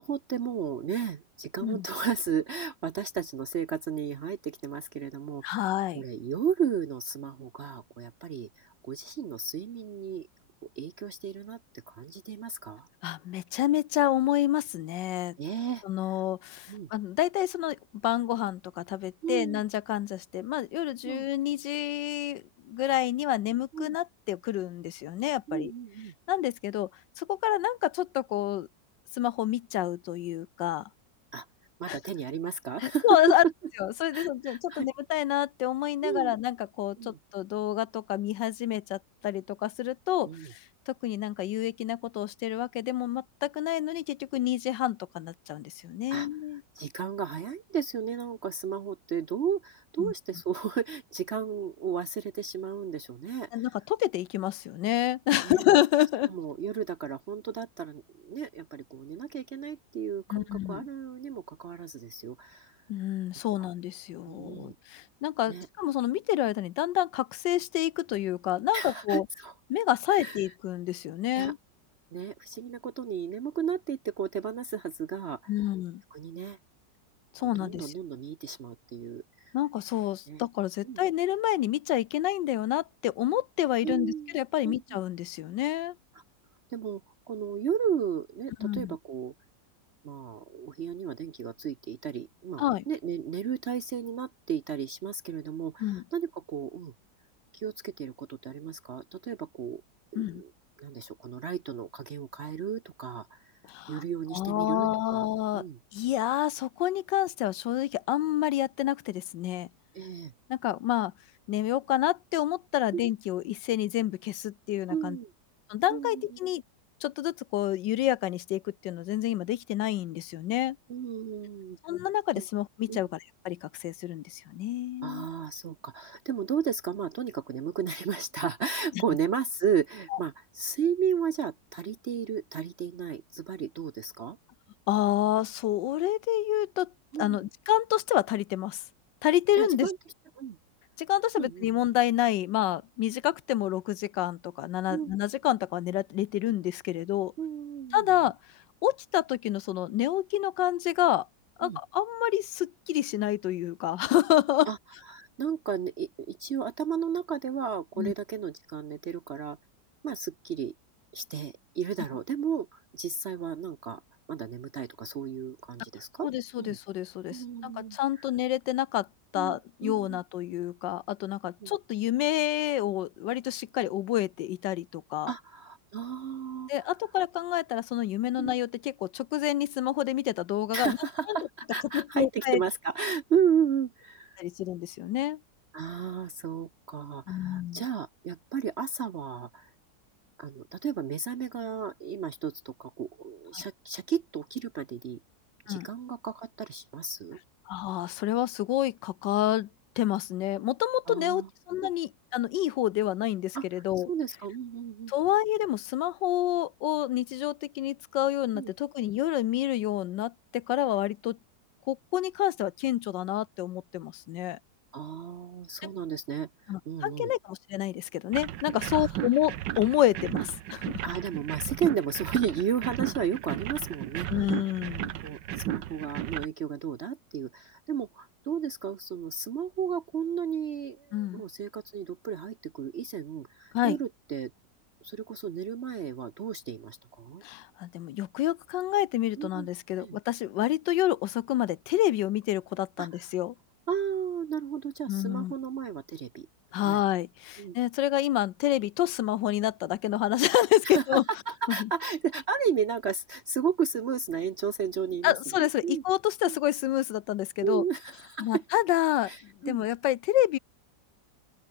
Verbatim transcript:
ホってもうね、時間をうん。問わず私たちの生活に入ってきてますけれども、はい。これ夜のスマホがこうやっぱりご自身の睡眠にこう影響しているなって感じていますか？あ、めちゃめちゃ思いますね。ええ。その、うん。あの、だいたいその晩ご飯とか食べて、うん。なんじゃかんじゃして、ま、夜じうん。ゅうにじぐらいには眠くうん。なってくるんですよね、やっうんうんぱり。うん。なんですけど、そこからなんかちょっとこう、スマホ見ちゃうというか。あ、まだ手にありますか？そう、あるんですよ。それで、そちょちょっとはい。眠たいなって思いながら、うん。なんかこうちょっうん。と動画とか見始めちゃったりとかすると、うん。特になんか有益なことをしてるわけでも全くないのに、結局にじはんとかなっちゃうんですよね。あ、時間が早いんですよね、なんかスマホって。どうどうんうん。うしてそう時間を忘れてしまうんでしょうね。あ、なんか溶けていきますよね。ね、しかも夜だからほんとだったらね、やっぱりこう寝なきゃいけないっていうう感覚あん。るにも関わらずですよ。うーん、そうなんですうよ。ん。なんか、ね。しかもその見てる間にだんだん覚醒していくというか、なんかこそう。う、目が冴えていくんですよいや、ね。ね、不思議なことに眠くなっていってこう手放すはずが、うん。逆にね、こうどんどんそうなんですよ。どんどん見入ってしまうっていう。なんかそう、ね。だから絶うん。対寝る前に見ちゃいけないんだよなって思ってはいるんですけど、うん。やっぱり見ちゃうんうん。うんですよね。あ、でも、この夜ね、例えうん。ばこう、まあ、お部屋には電気がついていたり、まはい。あ、ね、ね寝る体勢になっていたりしますけれども、うん。何かこう、うん、気をつけていることってありますか？例えばこう、ううん。ん、なんでしょう、このライトの加減を変えるとか、夜用にしてみるとか、うああ、ん。いや、そこに関しては正直あんまりやってなくてですね。ええ。なんか、まあ、寝ようかなって思ったらうん。電気を一斉に全部消すっていうようなかんうん。うん段階うん。的にちょっとずつこう緩やかにしていくっていうのは全然今できてないんですよね。うんうんうん。そんな中ででスマホ見うん。ちゃうからやっぱり覚醒するんですよね。ああ、そうか。でもどうですか、まあ、とにかく眠くなりました。こう寝ます。まあ、睡眠はじゃあ足りている、足りていない、ズバリどうですか？ああ、それで言うと、あの、うん。時間としては足りてます。足りてあ、るんです。時間としてうん。時間としては別にうんうん。問題ない、まあ、短くてもろくじかんとか、ななうん。ななじかんとかは寝られてるんですけれど、うんうんうん。ただ、起きた時のその寝起きの感じが、うん。なんかあんまりすっきりしないというか。あ、なんかね、い一応頭の中ではこうん。れだけの時間寝てるから、まあ、すっきりしているうん。だろう。でも、実際はなんか、まだ眠たいとかそういう感あ、じですか？そうですそううん。ですそうですそうでうす。なんかちん。ゃんと寝れてなかっうんたうん。ようなというか、あとなんかうん。ちょっと夢を割としっかり覚えていたりとか。あ、あで、あ。後から考えたらその夢のうん。内容って結構直前にスマホで見てた動画が、なんなんでか形入ってきを変えてますか？うんうんうん。たりするんですよね。ああ、そうか。うーん。じゃあ、やっぱり朝は、あの、例えば目覚めが今一つとか、こう、はい。シャシャキッと起きるまでに時うん。間がかかったりします？ああ、それはすごいかかってますね。もともあと寝起きそんなあ。に、あの、いい方ではないんですあ、けれど、そうですか。うんうんうん。とはいえでもスマホを日常的に使うようになって、うん。特に夜見るようになってからは割と、ここに関しては顕著だなって思ってますね。ああ、で、そうなんですね。あの、うんうん。関係ないかもしれないですけどね。なんかそうおも思えてます。ああ、でも、ま、世間でもそういう言う話はよくありますもんね。うーん。こう、スマホがの影響がどうだっていう。でも、どうですか？そのスマホがこんなにうん。もう生活にどっぷり入ってくる以前、はい。夜ってそれこそ寝る前はどうしていましたか？あ、でもよくよく考えてみるとなんうん、ですけど、ええ。私割と夜遅くまでテレビを見てる子だったあ、んですよ。ああ、なるほど。じゃあスマうん。ホの前はテレビ。はい。はい。うん。で、それが今テレビとスマホになっただけの話なんですけど。あ、で、ある意味なんかすすごくスムースな延長線上にいまあ、すね。そうです。うん。行こうとしてはすごいスムースだったんですけど、うん。ま、ただ、でもやっぱりテレビ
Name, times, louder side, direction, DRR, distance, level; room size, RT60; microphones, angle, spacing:
voice 1, 0.0-10.3 10.8-11.6 11.9-12.9 15.4-16.2 16.7-16.9 19.2-19.6 21.0-21.3 23.7-24.0 25.5-26.1 31.3-31.5 31.8-33.2 33.4-33.5 34.1-34.9 36.0-36.3 37.0-37.2 40.2-40.5 46.1-46.3 46.7-53.7 55.4-55.6 56.3-62.8 63.6-63.7 64.3-64.7 65.5-65.7 68.7-69.5 70.1-70.5 71.3-71.5 72.1-75.7 76.1-76.6 77.6-79.5 80.3-80.4 80.8-81.0 83.8-84.3 84.6-85.0 86.7-87.0 87.3-89.3 90.0-96.9 97.5-99.8 100.1-100.5 100.8-103.4 103.9-105.3 105.5-105.8 109.9-110.3 112.9-113.0 114.9-115.3 115.9-116.2 120.9-121.8 122.4-122.5 122.9-123.0 125.0-134.4 137.1-137.4 139.6-140.0 140.4-140.6 141.4-141.7 144.9-145.1 147.4-148.0 151.6-151.8 154.7-154.8 155.1-159.6 160.0-160.7 161.1-164.0 164.3-166.3 166.6-166.8 167.3-168.3 169.3-170.2 171.6-171.7 175.3-176.9 178.4-178.5 180.7-184.4 185.7-189.7 190.4-195.2 195.7-197.4 201.1-201.5 201.8-201.9 203.5-205.1 208.5-208.7 214.9-217.3 218.9-219.1 221.0-224.3 225.2-234.5 235.0-237.4 239.4-239.7 240.0-240.2 243.0-243.2 243.9-246.5 246.7-247.0 247.6-247.8 250.8-256.0 256.5-256.6 257.6-258.6 259.2-259.8, right 7 dB, 60° right, 0.6 m, -33 dB
voice 2, 5.4-6.0 13.0-15.4 15.8-22.4 22.7-25.7 26.3-26.9 27.2-28.7 29.2-30.8 31.9-32.0 32.8-33.4 33.8-40.6 40.9-46.6 50.0-50.1 53.5-56.3 60.3-60.9 62.9-69.2 69.7-71.6 75.5-76.0 77.3-77.9 79.5-85.9 88.6-89.0 92.6-92.8 95.8-96.0 100.2-100.4 103.7-104.0 104.3-105.6 105.9-109.7 110.5-111.1 111.5-115.2 115.7-116.6 117.0-120.8 121.8-125.3 134.9-136.9 137.2-138.8 139.2-139.9 141.0-147.3 147.9-148.4 148.8-151.3 151.6-154.7 158.0-158.1 166.2-169.1 169.3-175.3 176.7-181.0 181.3-181.4 181.9-182.6 184.4-185.4 187.3-187.8 195.7-195.9 197.7-199.7 200.0-204.1 205.1-211.4 211.9-214.6 215.8-215.9 216.7-221.0 224.3-225.1 231.1-231.4 233.7-234.0 237.4-243.5 245.1-245.5 246.7-251.2 251.7-251.9 255.2-257.8 258.4-259.3 259.6-260.6, left 14 dB, 80° left, 1.3 m, -28 dB
sound 1, 218.3-226.5, right 12 dB, 80° right, 1.5 m, -35 dB
open air
omnidirectional pair, 1.9 m